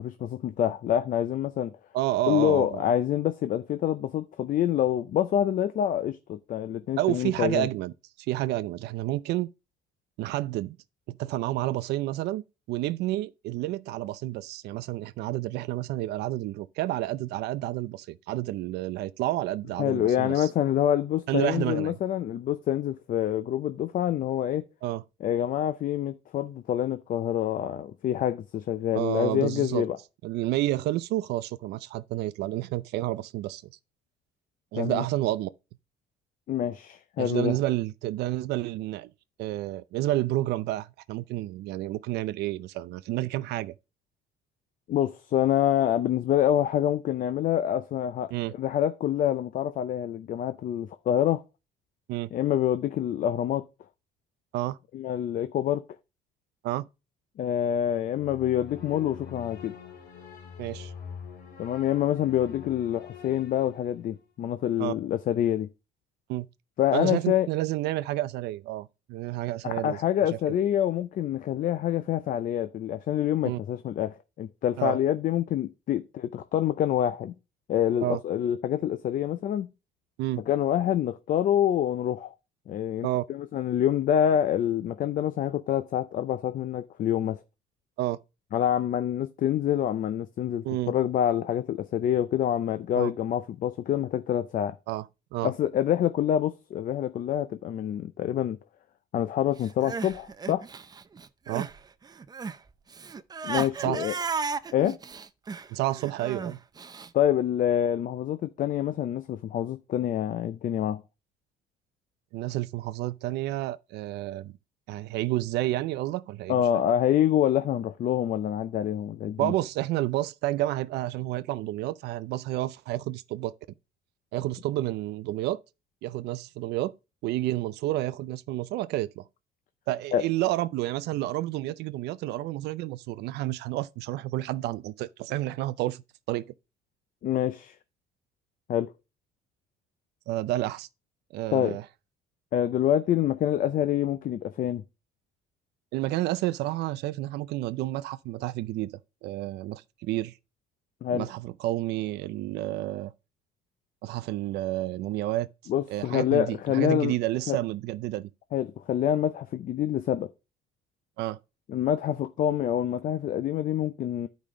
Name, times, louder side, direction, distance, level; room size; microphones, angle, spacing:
voice 1, 0.0-1.7 2.3-7.7 19.8-24.7 25.2-30.0 34.7-35.0 36.5-37.6 44.9-48.3 48.6-51.4 52.3-53.7 54.9-55.8 57.4-59.7 61.6-65.7 66.8-67.5 69.6-77.3 77.7-79.7 80.5-82.3 82.7-87.4 88.5-94.8 95.4-98.6 99.1-100.6 103.4-104.1 104.7-105.0 107.1-111.0 116.5-119.5 130.1-130.2 137.2-137.7 138.7-138.9 141.5-141.8 142.5-144.8 151.0-151.3 155.7-157.1 157.5-157.6 158.5-160.3 161.7-164.3, left 10 dB, 55° left, 0.5 m, -26 dB
voice 2, 1.9-2.8 7.0-7.9 8.3-9.5 10.2-10.8 11.1-12.4 12.7-20.5 21.3-22.0 24.8-25.0 28.9-29.8 30.2-33.6 34.7-35.5 37.2-39.1 39.4-43.7 48.3-48.5 52.1-52.3 54.5-54.8 56.6-56.9 60.6-60.9 64.8-64.9 66.3-66.5 66.9-70.0 73.5-73.6 74.8-75.0 78.0-78.2 80.2-80.4 83.0-83.2 88.0-88.2 90.6-90.9 92.9-93.1 94.9-95.1 95.3-95.5 101.5-101.7 103.8-104.0 105.7-106.6 112.3-114.5 114.9-116.6 119.4-123.5 124.3-125.6 126.0-126.9 127.2-129.2 129.9-136.0 136.3-136.4 140.3-140.9 141.3-141.8 145.9-148.9 149.2-150.3 151.1-153.1 154.0-155.5 155.9-158.3 161.2-161.4, right 16 dB, 80° right, 0.5 m, -30 dB
emotional strings, 58.1-64.2, left 7 dB, 70° left, 2.8 m, -44 dB
Crying sobbing, 99.6-101.8 102.0-107.1, right 5 dB, 25° right, 0.5 m, -35 dB
10.5 x 5.2 x 3.6 m
cardioid pair, 110°, 17 cm